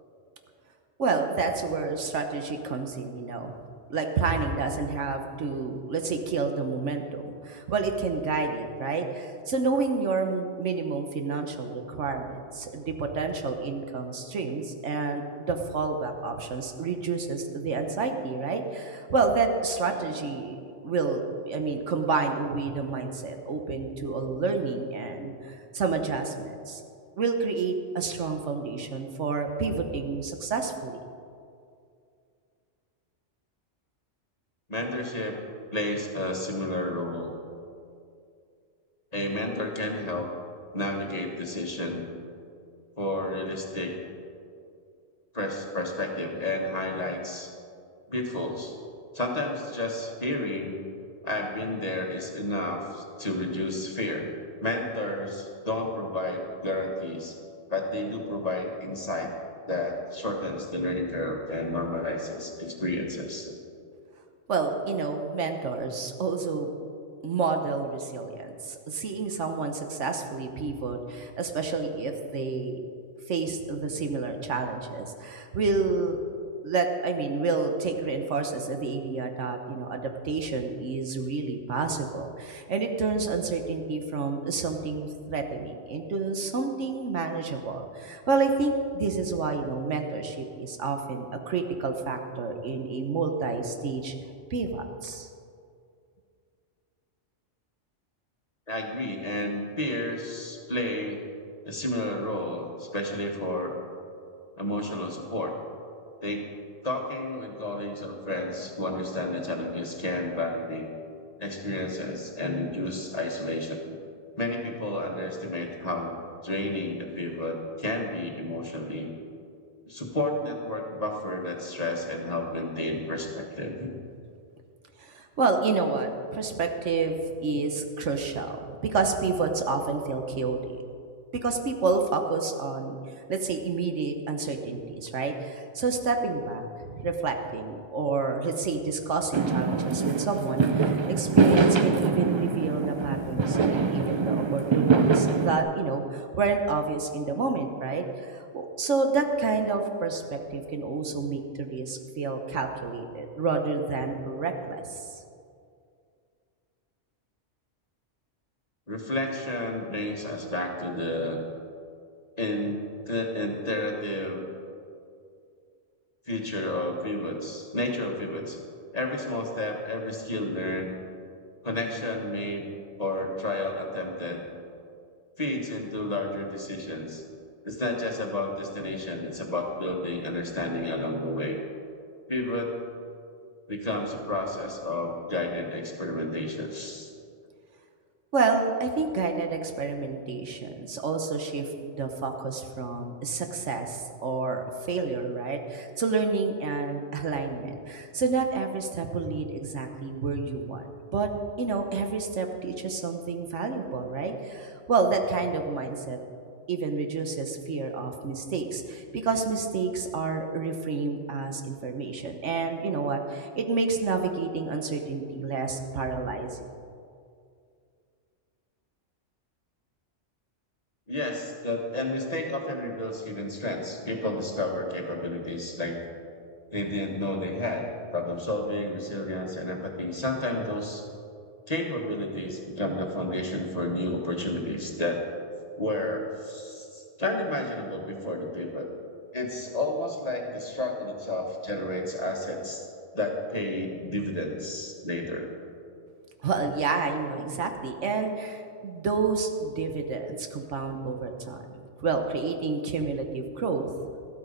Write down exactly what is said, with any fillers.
Well, that's where strategy comes in, you know. Like planning doesn't have to, let's say, kill the momentum. Well, it can guide it, right? So knowing your minimum financial requirements, the potential income streams, and the fallback options reduces the anxiety, right? Well, that strategy will, I mean, combined with a mindset open to a learning and some adjustments, will create a strong foundation for pivoting successfully. Mentorship plays a similar role. A mentor can help navigate decision for realistic pers- perspective and highlights pitfalls. Sometimes just hearing I've been there is enough to reduce fear. Mentors don't provide guarantees, but they do provide insight that shortens the learning curve and normalizes experiences. Well, you know, mentors also model resilience. Seeing someone successfully pivot, especially if they face the similar challenges, will let I mean will take reinforces the idea that you know adaptation is really possible, and it turns uncertainty from something threatening into something manageable. Well, I think this is why you know mentorship is often a critical factor in a multi-stage pivots. I agree, and peers play a similar role, especially for emotional support. They talking with colleagues or friends who understand the challenges can validate experiences and reduce isolation. Many people underestimate how draining the pivot can be emotionally. Support network buffer that stress and help maintain perspective. Well, you know what? Perspective is crucial because pivots often feel chaotic. Because people focus on, let's say, immediate uncertainties, right? So stepping back, reflecting, or let's say discussing challenges with someone, experience can even reveal the patterns and even the opportunities that, you know, weren't obvious in the moment, right? So that kind of perspective can also make the risk feel calculated rather than reckless. Reflection brings us back to the inter- iterative future of pivots, nature of pivots. Every small step, every skill learned, connection made, or trial attempted feeds into larger decisions. It's not just about destination, it's about building understanding along the way. Pivot becomes a process of guided experimentation. Well, I think guided experimentations also shift the focus from success or failure, right, to learning and alignment. So not every step will lead exactly where you want, but you know, every step teaches something valuable, right? Well, that kind of mindset even reduces fear of mistakes because mistakes are reframed as information. And you know what? It makes navigating uncertainty less paralyzing. Yes, the, and mistake often reveals hidden strengths. People discover capabilities like they didn't know they had. Problem solving, resilience, and empathy. Sometimes those capabilities become the foundation for new opportunities that were unimaginable before the pivot. It's almost like the struggle itself generates assets that pay dividends later. Well, yeah, I know exactly. And those dividends compound over time, well, creating cumulative growth.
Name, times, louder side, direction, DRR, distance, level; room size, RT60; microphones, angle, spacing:
voice 1, 1.0-3.5 3.9-20.6 20.8-26.8 27.2-31.0 64.5-66.7 67.2-72.8 73.3-76.2 76.6-94.1 94.5-95.3 125.0-130.8 131.4-133.0 133.3-155.0 188.3-200.8 201.1-201.3 201.6-206.2 206.7-216.6 246.4-253.9, right 4 dB, 75° right, 5 dB, 1.4 m, -29 dB
voice 2, 19.9-20.2 34.7-35.4 35.7-37.3 39.1-40.3 40.7-42.1 43.0-43.9 45.3-47.5 48.1-48.8 49.1-50.8 51.2-54.3 54.6-57.4 57.7-59.3 59.6-63.5 98.7-101.2 101.6-103.8 104.6-105.5 106.2-106.4 106.8-110.9 111.4-114.0 114.4-116.2 116.4-119.1 119.8-123.9 158.9-161.4 162.4-164.4 166.3-168.6 168.9-170.9 171.6-172.7 173.0-174.5 175.4-177.2 177.6-181.6 182.3-182.7 183.7-187.1 221.1-226.0 226.7-227.9 228.1-231.1 231.7-235.2 235.8-238.9 239.3-242.8 243.1-245.5, left 1 dB, 35° left, 1 dB, 1.5 m, -31 dB
Fireworks, 139.3-145.6, right 4 dB, 50° right, 0.3 m, -23 dB
13.5 x 12.5 x 5.1 m, 2.4 s
omnidirectional pair, 1.3 m